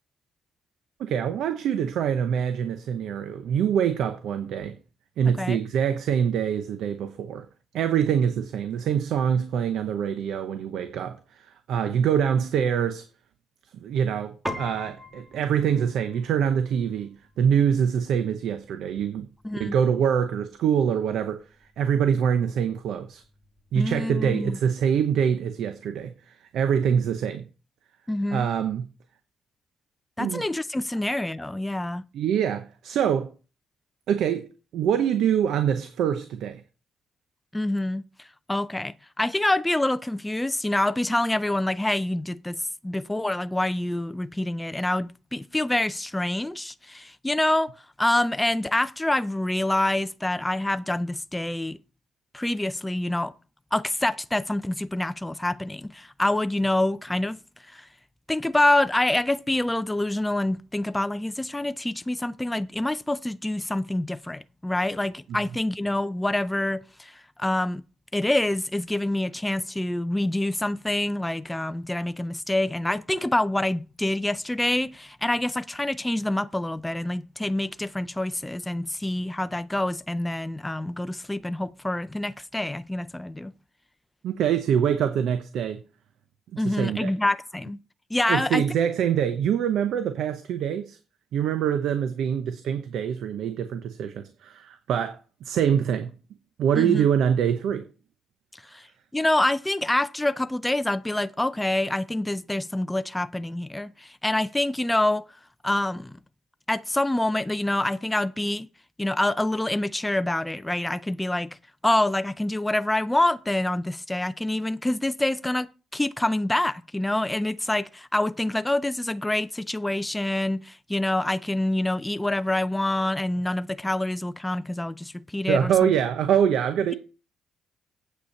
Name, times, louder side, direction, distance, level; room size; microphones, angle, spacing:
voice 1, 1.0-4.8 5.2-7.5 7.7-13.0 13.8-19.3 19.6-21.4 21.8-23.2 23.7-27.5 28.3-28.9 30.2-30.4 32.1-33.3 34.1-36.6 84.2-85.8 86.5-87.1 88.3-91.0 91.3-95.2 95.4-96.1 96.6-97.8 125.5-126.9, right 8 dB, 80° right, 0.8 m, -25 dB
voice 2, 5.3-5.6 19.4-19.8 23.7-24.6 28.1-28.5 30.2-32.0 37.5-47.7 48.0-51.8 52.3-53.3 53.7-57.4 57.7-57.9 58.3-67.8 68.1-83.5 86.6-87.8 88.1-88.6 96.7-97.1 98.5-98.8 99.1-105.3 105.6-106.1 106.7-108.7 109.0-111.6 111.8-125.9, left 1 dB, 10° left, 0.4 m, -26 dB
Piano, 14.5-24.1, left 1 dB, 10° right, 1.5 m, -44 dB
8.4 x 5.3 x 7.1 m
cardioid pair, 90°, 0 cm